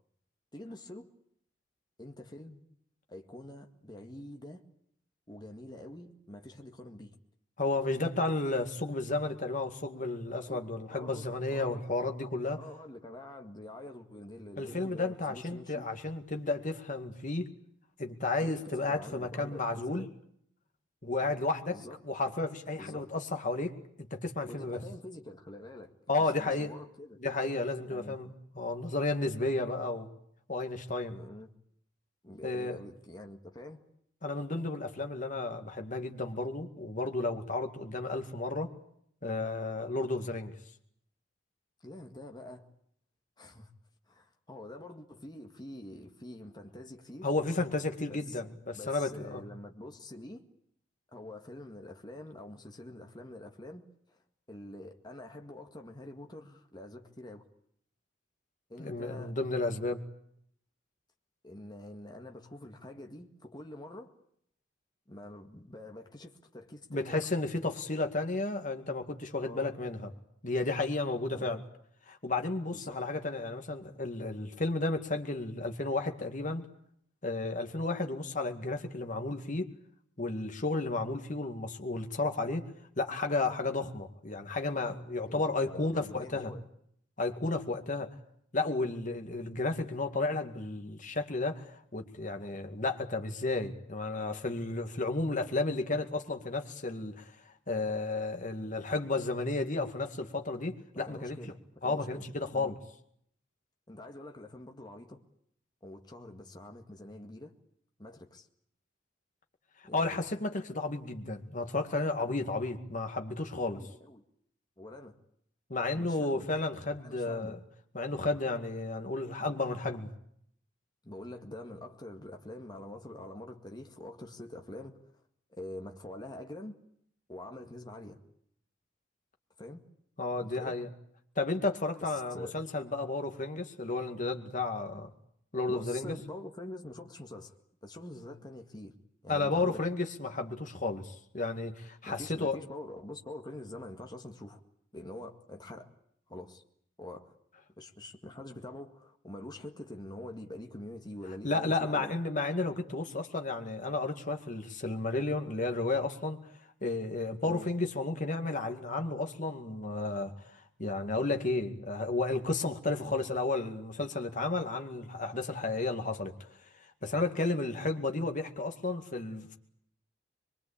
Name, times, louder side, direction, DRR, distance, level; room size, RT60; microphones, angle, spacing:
voice 1, 0.5-1.1 2.0-2.6 3.1-4.6 5.3-7.2 10.4-11.8 12.5-15.9 18.4-20.1 21.7-22.0 22.7-23.1 24.5-25.9 26.2-27.2 27.9-28.2 31.1-31.5 32.2-33.8 41.8-42.6 43.4-43.7 44.1-47.3 48.1-48.4 48.7-50.5 51.1-53.8 54.1-54.2 54.5-57.4 58.7-59.3 61.4-64.1 65.1-67.2 69.4-69.7 71.3-71.6 72.7-73.0 85.3-86.7 101.0-102.2 102.5-102.8 103.9-105.2 105.8-107.5 108.0-108.5 109.8-110.2 113.4-114.2 114.8-115.2 115.9-116.5 117.0-117.6 121.0-125.0 125.5-126.8 127.3-128.2 129.6-129.8 130.4-130.8 132.0-132.6 135.7-137.5 137.8-138.9 139.2-139.8 142.0-144.6 144.9-145.9 146.3-146.6 147.0-147.3 147.8-152.2 157.4-157.7, left 1 dB, 20° left, 3 dB, 2.0 m, -46 dB
voice 2, 7.6-12.6 14.6-17.5 18.0-20.0 21.0-24.8 26.1-26.7 27.2-30.1 30.5-31.2 32.4-32.8 34.2-38.7 39.2-40.5 47.2-49.5 58.8-60.0 66.9-70.1 70.4-71.6 72.1-76.7 77.2-79.7 80.2-82.7 83.0-86.5 87.2-88.1 88.5-97.3 97.7-101.4 101.8-102.8 109.9-113.8 115.7-117.6 117.9-120.1 130.2-130.9 131.4-135.1 135.5-136.2 139.3-142.6 151.4-156.4 156.8-166.3 166.8-169.6, left 2 dB, 45° left, 6 dB, 2.2 m, -32 dB
23.5 x 23.0 x 8.6 m, 0.70 s
head